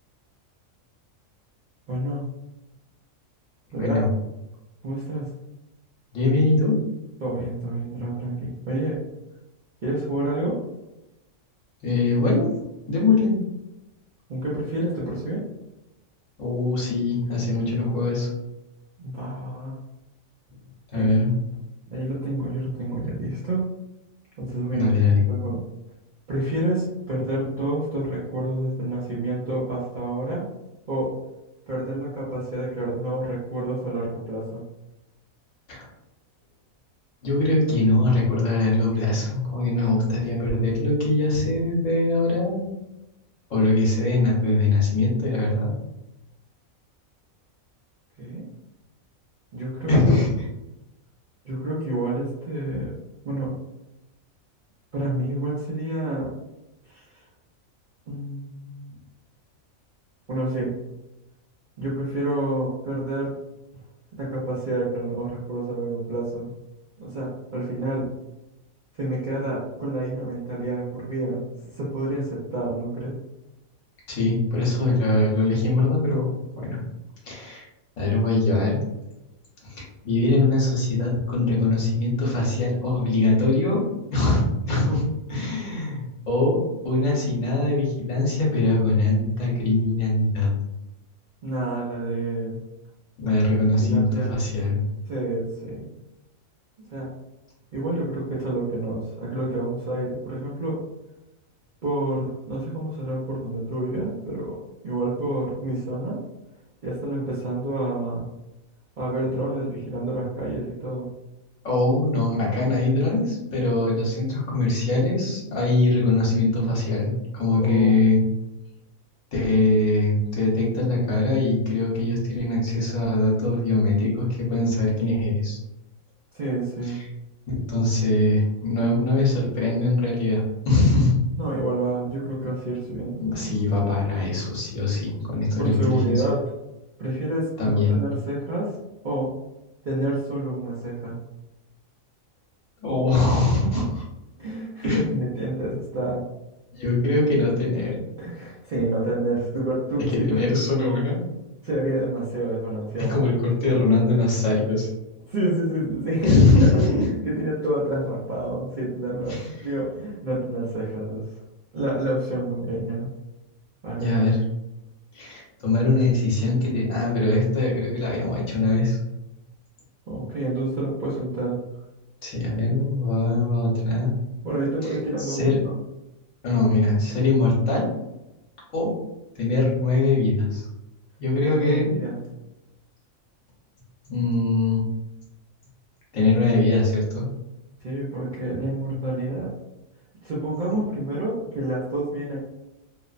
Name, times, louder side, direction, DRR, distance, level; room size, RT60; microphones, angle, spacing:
voice 1, 1.9-2.3 3.7-4.0 4.8-5.3 7.2-9.0 9.8-10.6 14.3-15.4 19.0-19.8 20.9-21.1 21.5-21.6 21.9-23.6 24.4-24.9 25.3-25.6 26.3-30.5 30.9-31.1 31.7-34.6 48.2-48.4 49.5-49.9 51.4-52.9 53.2-53.5 54.9-56.3 56.9-57.2 58.1-58.9 60.3-60.7 61.8-63.3 64.2-66.5 67.0-68.1 68.9-71.5 71.7-73.2 91.4-92.6 93.6-94.3 95.1-95.9 96.9-97.1 97.7-100.8 101.8-106.2 106.8-108.3 109.0-111.1 117.6-118.0 126.3-127.0 131.4-133.6 135.6-136.4 137.0-138.7 139.0-139.3 139.8-141.2 143.6-143.9 144.4-146.3 148.2-150.4 151.6-153.2 155.3-156.7 157.0-161.3 161.7-163.1 163.8-164.1 170.1-171.6 174.4-175.5 181.4-182.2 187.8-189.5 190.2-192.4, right 1 dB, 55° right, -7 dB, 0.5 m, -28 dB
voice 2, 6.1-6.8 11.8-12.5 12.9-13.4 16.4-18.3 20.9-21.3 24.7-25.2 35.7-35.9 37.2-42.7 43.5-45.7 49.9-50.5 74.1-76.8 77.3-77.7 78.0-78.8 79.6-83.8 84.1-85.0 85.3-86.6 86.8-90.6 93.2-94.8 111.6-118.2 119.3-125.6 127.0-127.1 127.5-131.2 133.2-136.2 137.6-138.0 142.8-143.8 144.8-145.0 146.7-148.0 150.1-151.2 153.1-154.9 156.2-157.0 159.3-159.5 164.0-164.4 165.1-169.0 172.2-174.1 174.8-175.6 176.4-177.9 178.7-178.9 179.3-180.7 181.2-182.0 184.1-184.9 186.1-187.3 190.7-190.8, left 2 dB, 65° left, -4 dB, 1.2 m, -22 dB
2.8 x 2.0 x 2.4 m, 0.93 s
omnidirectional pair, 1.4 m